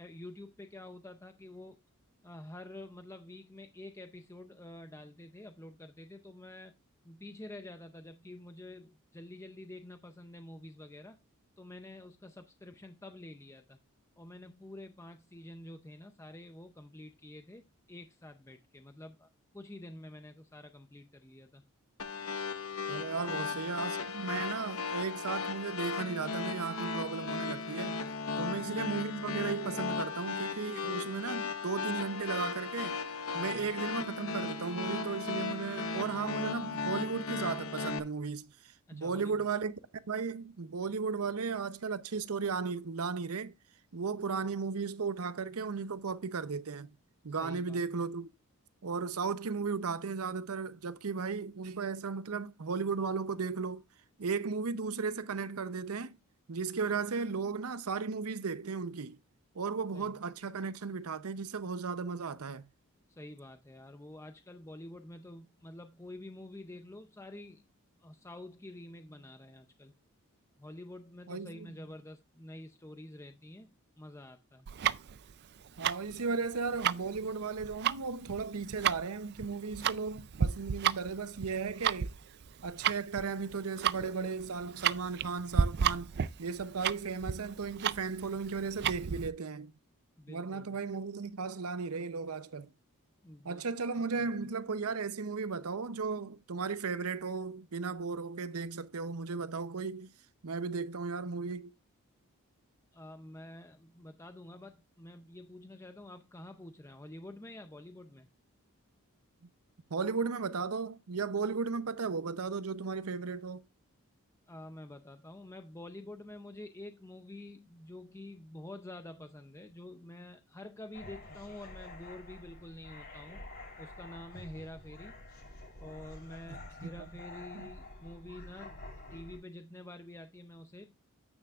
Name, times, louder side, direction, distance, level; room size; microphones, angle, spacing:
voice 1, 0.0-1.8 2.2-6.7 7.0-11.2 11.6-13.8 14.2-19.3 19.5-21.6 23.2-23.4 28.3-28.7 33.4-33.7 38.9-39.4 47.4-47.8 59.9-60.2 63.1-67.7 68.0-69.9 70.6-74.7 90.2-90.8 93.2-93.6 94.0-94.3 102.9-108.3 114.5-123.4 123.8-125.2 125.8-128.8 129.1-130.9, left 1 dB, 10° left, 0.5 m, -48 dB
Progressive Synt line, 22.0-38.0, left 4 dB, 70° left, 1.1 m, -36 dB
voice 2, 22.9-28.0 28.4-33.0 33.3-38.5 38.9-39.8 40.1-43.5 43.9-47.0 47.2-48.3 48.8-53.8 54.2-56.2 56.5-59.2 59.5-62.7 71.3-71.7 75.8-82.1 82.6-86.1 86.4-89.7 90.3-92.7 93.4-100.1 100.4-101.7 109.9-113.6 126.5-127.1 127.5-127.7, right 5 dB, 75° right, 0.7 m, -35 dB
Tick-tock, 74.7-89.3, right 8 dB, 50° right, 0.4 m, -33 dB
sound 1, 120.9-129.4, left 2 dB, 45° left, 6.2 m, -49 dB
9.8 x 9.0 x 2.4 m
head